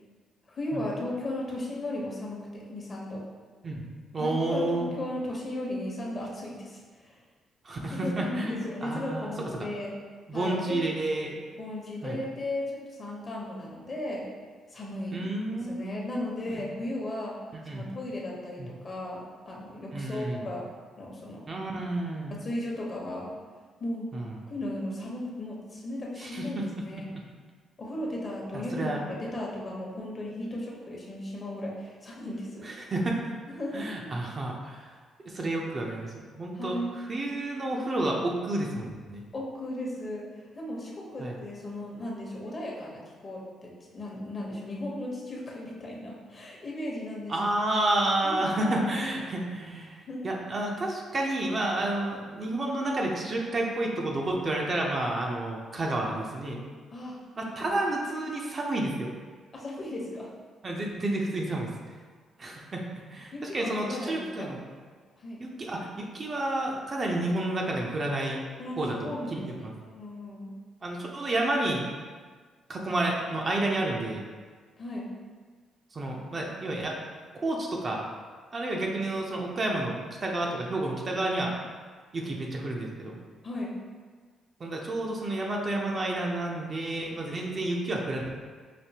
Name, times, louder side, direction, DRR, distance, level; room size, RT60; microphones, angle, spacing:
voice 1, 0.5-3.2 4.2-7.2 7.9-10.0 10.3-10.8 11.6-14.3 14.7-15.2 15.6-17.4 17.7-20.7 21.0-21.5 22.3-23.3 23.8-24.1 24.5-26.6 26.8-27.1 27.8-32.7 33.5-33.9 36.5-36.9 39.3-47.3 48.2-48.8 50.1-50.2 56.9-57.7 59.5-60.3 63.3-64.5 65.2-65.4 68.6-70.5 74.8-75.1 83.4-83.7, left 1 dB, 40° left, -3 dB, 0.9 m, -36 dB
voice 2, 4.1-4.9 7.6-9.7 10.3-11.3 12.0-12.2 15.1-15.8 16.5-16.6 17.5-17.8 18.6-18.7 19.9-20.5 21.5-22.3 24.1-24.3 26.2-26.6 28.5-29.0 32.6-33.4 33.7-34.9 35.3-36.8 37.1-39.2 41.2-41.4 47.3-56.6 57.4-59.1 60.6-61.7 62.4-64.6 65.4-68.4 68.8-69.7 70.8-71.9 72.7-74.2 75.9-77.0 77.3-78.0 78.5-81.5 82.1-83.2 84.6-88.3, right 2 dB, 40° right, -1 dB, 0.6 m, -30 dB
5.0 x 2.6 x 2.8 m, 1.6 s
cardioid pair, 90°, 0 cm